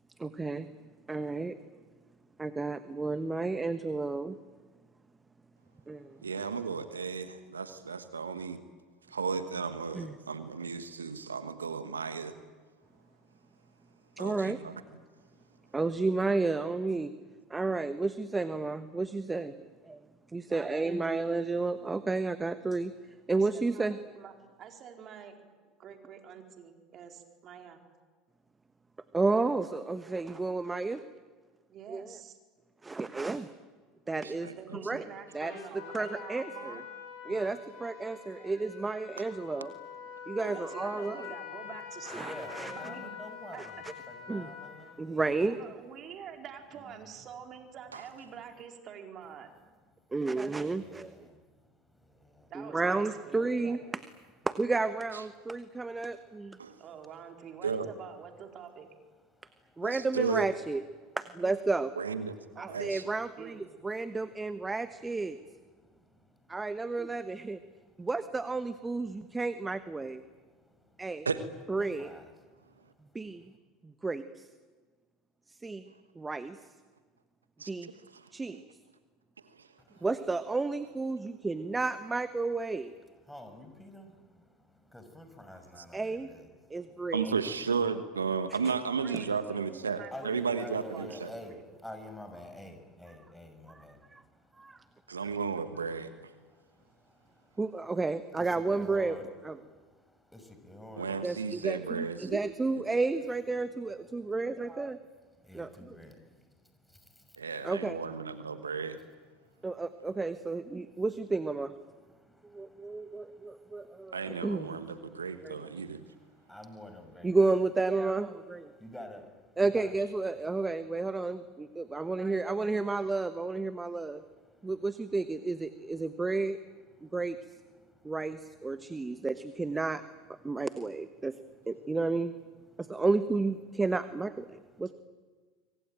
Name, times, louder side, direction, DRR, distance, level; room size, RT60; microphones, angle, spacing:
voice 1, 0.2-0.7 1.1-1.5 2.4-4.4 5.9-6.2 9.9-10.1 14.2-14.6 15.7-17.1 17.5-19.5 19.9-20.0 20.3-22.9 23.3-24.0 29.1-31.0 31.9-32.2 32.8-33.5 34.1-35.0 35.3-35.5 35.9-36.8 37.2-39.7 40.3-41.3 42.1-42.7 43.6-43.7 44.3-44.5 45.0-45.6 50.1-51.1 52.5-53.8 54.5-56.6 59.8-60.8 61.2-61.9 62.6-63.5 63.8-65.4 66.5-67.6 68.0-70.2 71.0-71.3 71.7-72.1 73.1-73.4 73.8-74.5 75.6-75.8 76.1-76.6 77.7-77.9 78.3-78.6 80.0-82.9 85.9-86.3 86.7-87.3 94.1-94.2 94.6-94.8 97.6-99.1 99.4-99.5 101.2-105.0 105.5-105.7 107.6-108.1 109.6-111.7 112.5-114.8 115.4-115.6 117.2-118.7 119.6-124.2 124.6-126.6 127.0-127.4 128.0-130.0 130.3-131.3 131.7-132.3 132.8-134.9, right 3 dB, 15° right, 12 dB, 1.2 m, -32 dB
voice 2, 6.2-8.6 9.1-12.3 14.2-14.8 34.2-34.5 40.4-40.6 47.9-48.0 56.6-56.8 57.6-57.9 59.8-60.5 62.0-62.4 62.7-63.0 71.2-71.4 77.6-78.6 79.5-79.7 87.1-91.3 95.1-96.3 101.0-102.4 102.7-102.8 107.4-109.0 114.1-116.0, right 5 dB, 90° right, 11 dB, 1.3 m, -34 dB
voice 3, 23.3-25.5 25.8-27.8 31.7-32.4 34.6-36.8 40.5-43.1 43.5-43.6 45.4-49.5 52.5-53.8 56.8-58.9 62.5-62.8 63.4-63.6 89.0-91.6, right 8 dB, 45° right, 4 dB, 4.5 m, -47 dB
Trumpet, 35.4-44.9, left 8 dB, 65° left, 6.1 m, -45 dB
voice 4, 42.1-45.4 46.8-47.1 49.9-50.1 50.7-52.5 55.4-56.8 59.3-59.9 64.1-64.8 65.3-67.0 67.5-68.1 69.1-69.4 70.1-71.1 71.8-73.6 79.8-80.1 81.1-81.4 83.1-87.1 90.1-95.4 96.4-97.6 98.3-99.3 99.6-101.3 104.0-104.7 105.3-107.5 109.4-109.7 110.8-111.0 111.9-114.1 115.1-117.4 118.7-120.0 121.8-122.2 123.9-124.7 127.0-127.2 127.8-129.3 130.6-130.7 132.7-133.0 134.6-134.9, left 1 dB, 5° left, 7 dB, 6.1 m, -51 dB
26.5 x 24.0 x 9.1 m, 1.4 s
hypercardioid pair, 70°, 0 cm